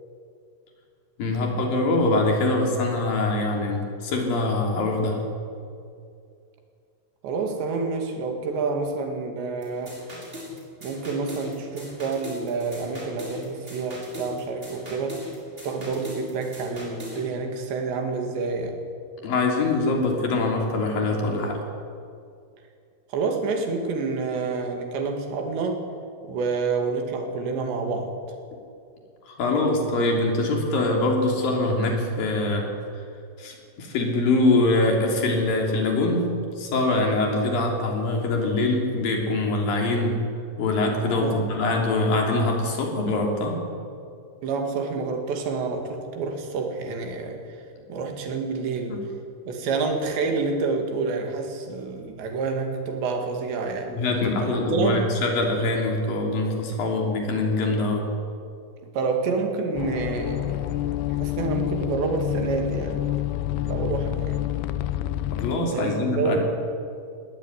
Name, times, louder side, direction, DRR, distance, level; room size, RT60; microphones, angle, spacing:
voice 1, 1.2-5.2 19.2-21.6 29.3-32.7 33.4-40.2 40.6-43.6 48.9-49.0 53.9-58.1 65.3-66.4, left 2 dB, 50° left, 1 dB, 4.7 m, -23 dB
voice 2, 7.2-10.0 10.8-15.2 15.6-18.8 23.1-25.8 26.2-28.2 41.2-41.4 44.4-47.4 47.9-49.0 49.5-53.9 54.4-55.1 58.9-60.7 61.1-63.0 63.7-64.4 65.7-66.4, right 4 dB, 70° right, 4 dB, 4.5 m, -28 dB
sound 1, 9.6-17.2, left 1 dB, 10° right, 5.4 m, -40 dB
sound 2, 59.8-65.6, left 14 dB, 80° left, 2.5 m, -28 dB
20.0 x 17.0 x 9.8 m, 2.4 s
omnidirectional pair, 5.4 m